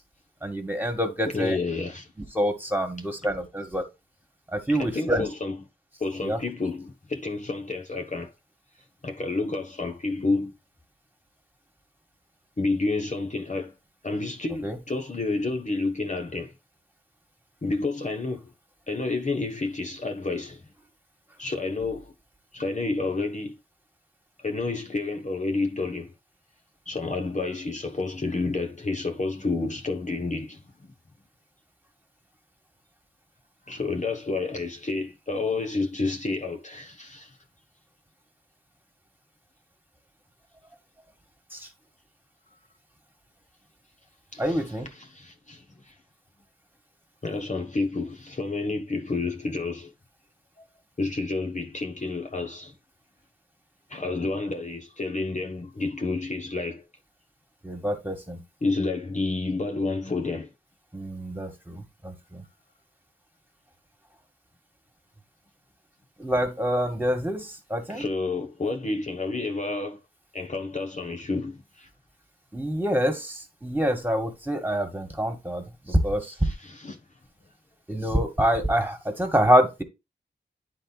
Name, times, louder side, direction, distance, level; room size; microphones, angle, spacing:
voice 1, 0.4-1.6 2.3-3.9 4.5-5.3 6.2-6.4 14.6-14.8 41.5-41.7 44.4-44.9 57.6-58.4 60.9-62.4 66.2-68.0 72.5-76.4 77.9-79.8, equal, 10° right, 1.9 m, -26 dB
voice 2, 1.3-2.1 4.7-5.6 6.0-8.3 9.0-10.5 12.6-13.7 14.0-16.5 17.6-18.5 18.9-20.6 21.4-22.1 22.5-23.6 24.4-26.1 26.9-30.6 33.7-37.4 44.3-45.9 47.2-49.9 51.0-52.7 53.9-56.8 58.6-60.5 67.9-70.0 70.3-71.9 76.4-77.0, left 3 dB, 40° left, 1.1 m, -30 dB
9.9 x 4.0 x 4.0 m
wide cardioid pair, 70°, 19 cm